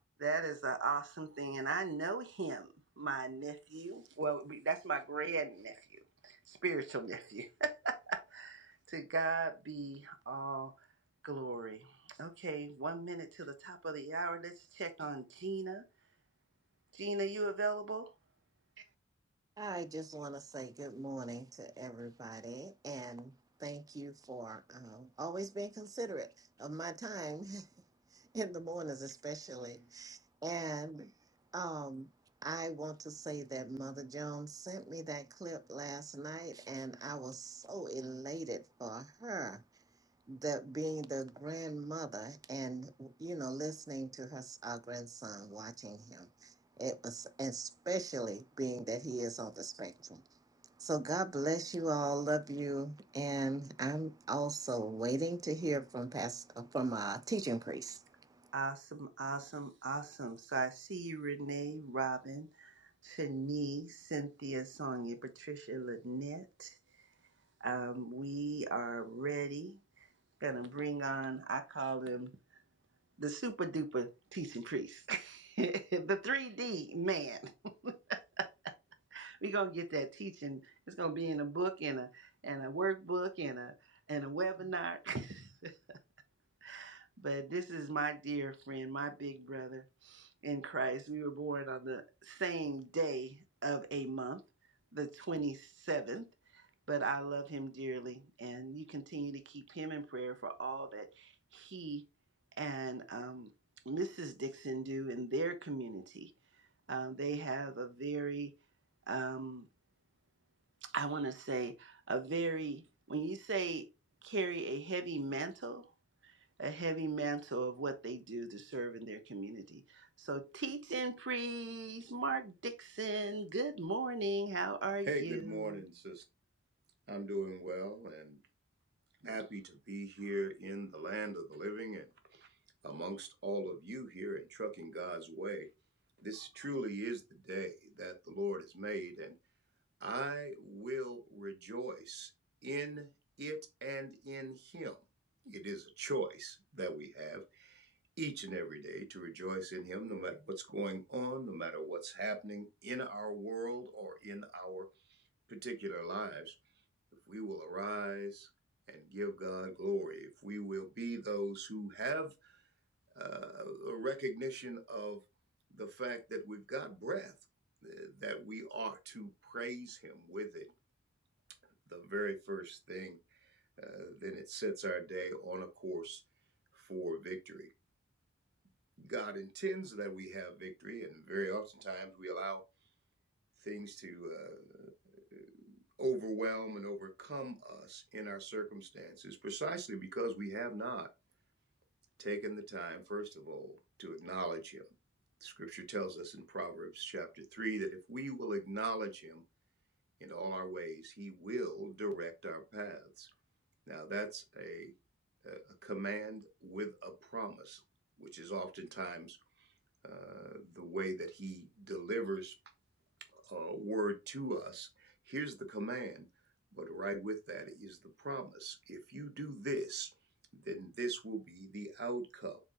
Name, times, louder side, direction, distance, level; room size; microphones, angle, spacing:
voice 1, 0.2-5.8 6.2-10.7 11.2-15.8 16.9-18.1 58.5-62.7 63.0-66.7 67.6-69.8 70.4-72.3 73.2-78.7 79.1-83.7 84.1-86.0 86.6-94.4 94.9-96.2 96.5-96.6 96.9-102.0 102.6-103.5 103.8-106.3 106.9-108.5 109.1-109.7 110.9-112.8 113.1-113.9 114.2-115.8 116.6-125.8, right 3 dB, 80° right, 1.0 m, -38 dB
voice 2, 19.6-27.7 28.1-31.1 31.5-32.1 32.4-39.6 40.3-50.2 50.8-58.6, right 2 dB, 20° right, 0.3 m, -40 dB
voice 3, 125.0-126.2 127.1-128.4 129.2-132.5 132.8-135.7 136.2-139.3 140.0-142.3 142.6-143.1 143.4-144.9 145.4-147.9 148.2-154.9 155.5-156.5 157.3-158.5 158.9-162.5 163.1-165.2 165.7-167.3 167.8-170.6 171.9-173.2 173.8-176.2 176.7-177.7 179.0-182.6 183.6-184.9 185.3-191.1 192.2-193.7 194.0-194.8 195.4-199.4 200.2-203.3 203.9-204.9 205.4-207.8 208.2-209.4 210.0-212.5 213.3-216.3 216.7-220.1 220.5-222.6, right 2 dB, 60° right, 1.2 m, -40 dB
7.6 x 4.6 x 2.7 m
head